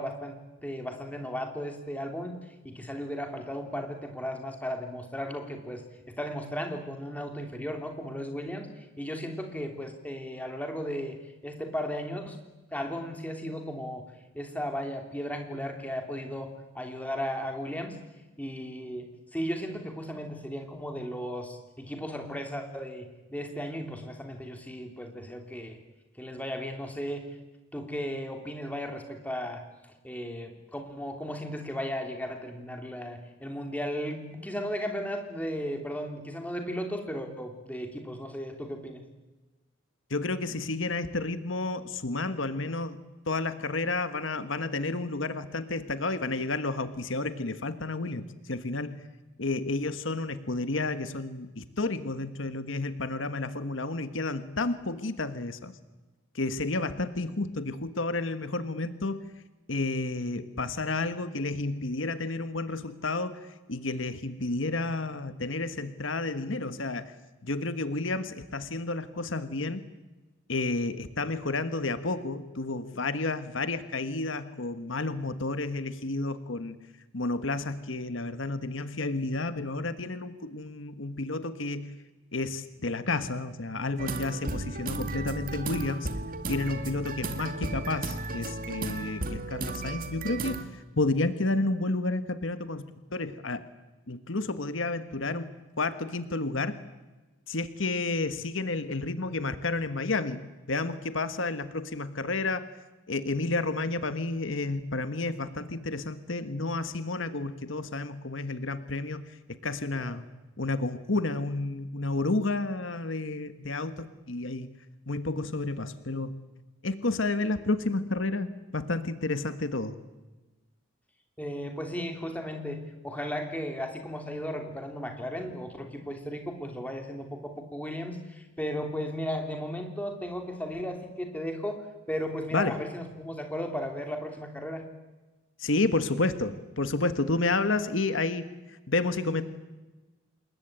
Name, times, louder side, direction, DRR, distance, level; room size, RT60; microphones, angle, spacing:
voice 1, 0.0-2.4 2.6-12.4 12.7-14.0 14.3-18.0 18.4-19.1 19.3-25.8 26.2-27.3 27.7-29.6 30.0-39.0 109.9-110.2 121.4-134.9, equal, 5° left, 3 dB, 3.1 m, -35 dB
voice 2, 40.1-49.1 49.4-55.7 56.3-59.2 59.7-63.4 63.7-67.1 67.4-69.8 70.5-76.8 77.1-82.0 82.3-86.2 86.5-93.6 94.1-96.8 97.5-102.7 103.1-109.4 109.6-110.2 110.6-114.7 115.1-116.3 116.8-120.0 132.5-132.8 135.6-139.4, left 2 dB, 70° left, 11 dB, 1.5 m, -31 dB
sound 1, 84.0-90.6, right 2 dB, 45° right, 2.2 m, -34 dB
28.0 x 21.5 x 9.0 m, 1.1 s
head